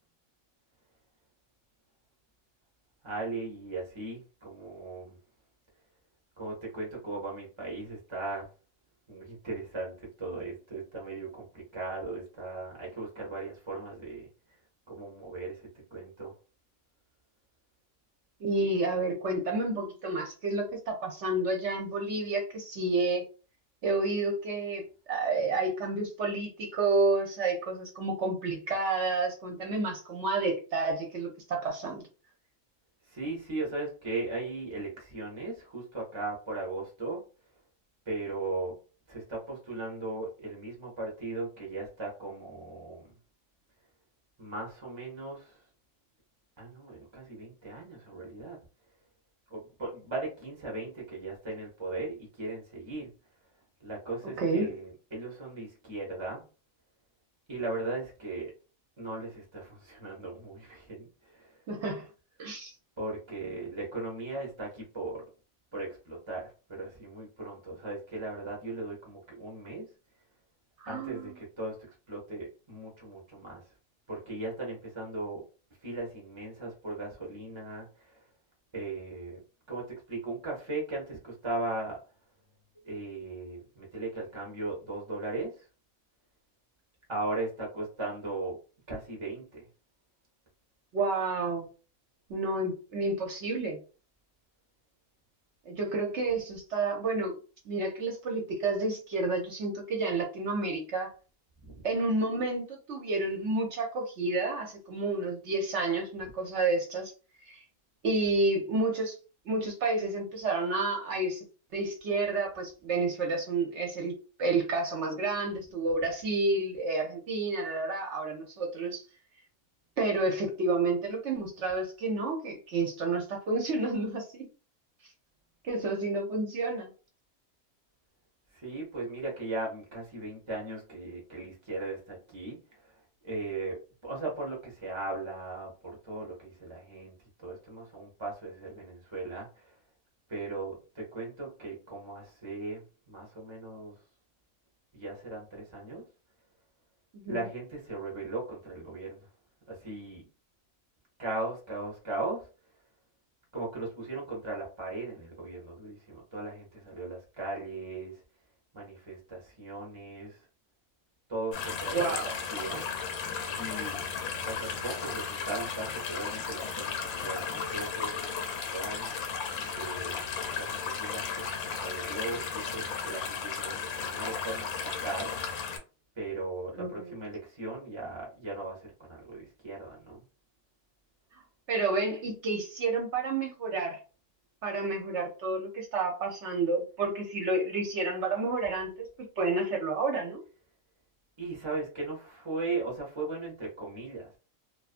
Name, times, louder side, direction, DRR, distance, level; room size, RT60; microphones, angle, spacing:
voice 1, 3.0-5.1 6.4-8.5 9.1-14.3 14.9-16.3 33.1-37.2 38.1-38.8 39.1-43.1 44.4-45.6 46.6-48.6 49.5-53.1 53.8-56.4 57.5-58.5 59.0-61.6 63.0-65.3 65.7-69.9 70.9-71.8 72.1-73.6 74.1-75.4 75.8-78.2 78.7-79.4 79.7-82.0 82.8-85.7 87.1-88.6 88.9-89.7 101.6-101.8 128.5-133.0 133.2-137.1 137.4-139.7 140.3-144.0 144.9-146.0 147.3-149.3 149.7-150.2 151.2-152.5 153.5-158.2 158.7-160.5 161.3-162.9 163.5-164.0 164.5-169.1 169.7-170.2 170.5-175.3 176.2-180.2 191.4-194.3, right 2 dB, 30° right, -2 dB, 0.5 m, -38 dB
voice 2, 18.4-23.2 23.8-32.0 54.4-54.7 61.7-62.1 62.4-62.7 70.8-71.3 90.9-91.7 92.3-93.8 95.7-97.4 97.7-101.1 101.8-107.1 107.4-107.6 108.0-109.2 109.5-111.4 111.7-114.1 114.4-119.0 120.0-124.5 125.6-126.9 147.1-147.4 161.9-162.3 176.8-177.2 181.7-184.0 184.6-188.9 189.4-190.4, right 3 dB, 60° right, 1 dB, 0.8 m, -30 dB
sound 1, 161.5-175.8, left 6 dB, 80° left, 1.0 m, -35 dB
2.5 x 2.3 x 2.4 m, 0.34 s
omnidirectional pair, 1.5 m